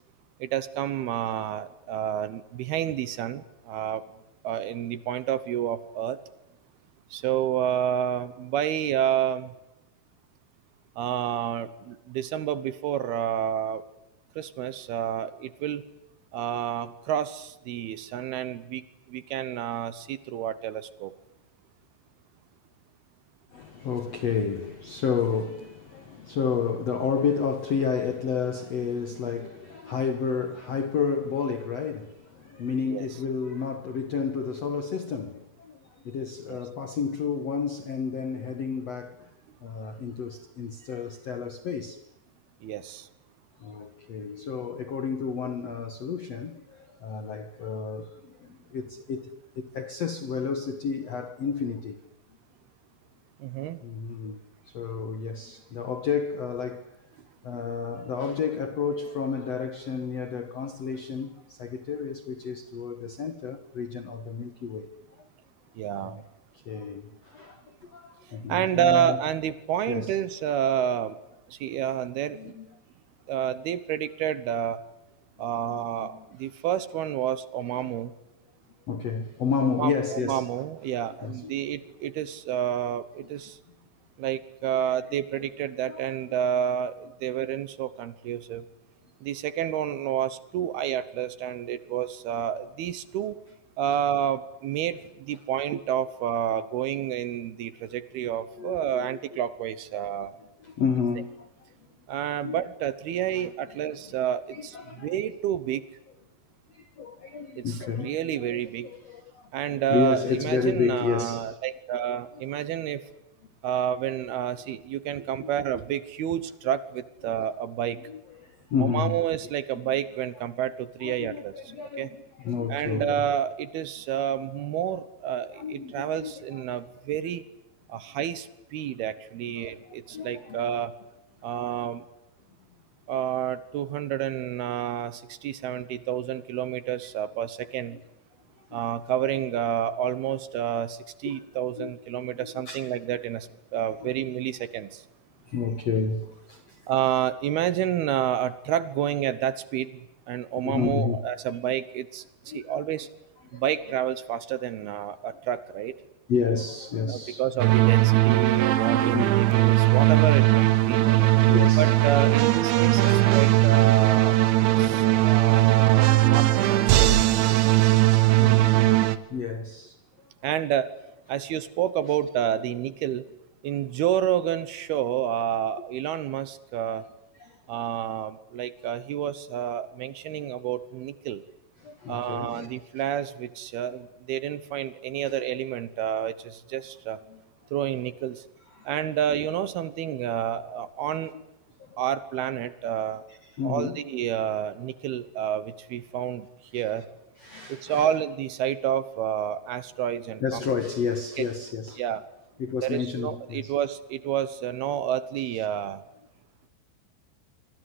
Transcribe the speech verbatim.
It has come uh, uh, behind the sun, uh, uh, in the point of view of Earth. So uh, by uh, uh, December before uh, Christmas, uh, it will uh, cross the sun, and we we can uh, see through our telescope. Okay, so so the orbit of three I Atlas is like hyper hyperbolic, right? Meaning it Yes. will not return to the solar system. It is uh, passing through once and then heading back uh, into interstellar space. Yes. Okay, so according to one uh, solution, uh, like uh, it's it it excess velocity at infinity. Mm-hmm. Mhm. So yes, the object uh, like uh, the object approach from a direction near the constellation Sagittarius, which is toward the center region of the Milky Way. Yeah. Okay. and Mhm. uh, And and the point yes. is, uh, see, uh, then uh, they predicted, uh, uh, the first one was Omamu. Okay. Omamu. Omamu, Yes. Yes. Omamu, yeah. Yes. The it it is uh, it is like, uh, they predicted that, and uh, they weren't so conclusive. The second one was two I Atlas, and it was, uh, these two uh, made the point of uh, going in the trajectory of uh, anti-clockwise uh, thing. Mm-hmm. Uh, but uh, three I Atlas, uh, it's way too big. It's Okay. really very big. And Yes, uh, it's very imagine, big. uh, Yes. like uh, imagine if, uh, when uh, see, you can compare a big huge truck with uh, a bike. Omamu Mm-hmm. is like a bike when compared to three I Atlas. Okay. And Okay. uh, it is uh, more, uh, it travels in a very uh, high speed. Actually, it's like, uh, um, uh, two hundred sixty seventy thousand kilometers uh, per second, uh, covering uh, almost uh, sixty thousand kilometers, something like that, in a s- uh, very milliseconds. Okay. Uh, imagine uh, a truck going at that speed, and Omamu Mm-hmm. as a bike. It's, see, always bike travels faster than uh, a truck, right? Yes. Uh, Yes. because of the density, volume, thickness, whatever it might be. But Yes. uh, in this case, it's quite, uh, it's uh, not so. Yes. And uh, as you spoke about uh, the nickel, in Joe Rogan's show, uh, Elon Musk, uh, uh, like uh, he was uh, mentioning about nickel, Okay. uh, the flares which uh, they didn't find any other element, uh, which is just uh, throwing nickels. And uh, you know something, uh, on our planet, uh, all Mm-hmm. the uh, nickel uh, which we found here, it's all in the site of uh, asteroids and comets. Asteroids. Yes. Okay, Yes. Yes. yeah, It was there is no. mentioned. It Yes. was it was uh, no earthly uh,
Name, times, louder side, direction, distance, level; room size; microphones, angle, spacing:
voice 1, 0.4-4.0 4.4-6.2 7.1-9.5 11.0-13.8 14.4-15.9 16.3-18.8 19.1-21.1 32.9-33.1 36.5-36.6 42.6-43.1 53.4-53.8 65.8-66.2 68.5-71.2 71.5-72.5 73.3-74.8 75.4-78.1 79.8-83.6 84.2-88.6 89.2-93.4 93.8-95.0 95.3-100.3 102.1-105.8 107.6-108.9 109.5-113.0 113.6-118.0 118.8-121.5 122.0-122.1 122.7-127.4 127.9-130.9 131.4-132.0 133.1-138.0 138.7-145.0 146.9-149.9 150.3-152.2 152.5-153.1 153.5-155.9 157.1-161.1 161.8-164.4 164.7-167.2 170.4-170.9 171.3-173.2 173.6-177.0 177.7-181.4 182.1-187.2 187.7-188.4 188.9-191.3 192.0-193.2 193.6-196.5 196.7-197.1 197.7-200.6 202.0-202.2 202.8-206.0, right 10 dB, 70° right, 2.8 m, -29 dB
voice 2, 23.5-39.3 39.6-42.0 43.6-52.0 53.8-56.9 57.4-64.9 65.2-65.3 66.0-66.2 66.5-69.2 69.9-70.1 72.3-72.7 75.7-76.2 77.8-77.9 78.9-80.5 81.0-81.8 84.8-85.0 85.9-86.0 98.6-99.2 100.2-100.3 100.6-101.7 102.4-102.6 103.3-103.5 104.5-105.2 106.7-111.6 112.3-112.4 118.0-119.2 119.8-120.0 121.0-123.3 124.9-125.0 125.5-126.8 128.9-129.0 129.5-130.6 138.7-138.8 141.2-141.5 141.8-141.9 142.4-142.9 144.0-144.1 145.5-146.8 150.6-151.2 152.5-152.8 153.4-153.6 156.3-157.4 159.1-159.3 161.1-161.9 163.0-163.6 164.7-165.7 166.5-167.0 168.4-170.3 176.8-177.0 177.4-177.9 181.8-182.7 185.2-185.4 187.3-187.4 188.7-188.9 191.3-191.4 191.8-192.0 193.3-194.0 197.4-198.1 200.4-202.0 202.6-203.7, left 6 dB, 65° left, 1.6 m, -31 dB
sound 1, 157.6-169.2, right 17 dB, 85° right, 3.5 m, -19 dB
26.0 x 25.5 x 8.2 m
omnidirectional pair, 5.1 m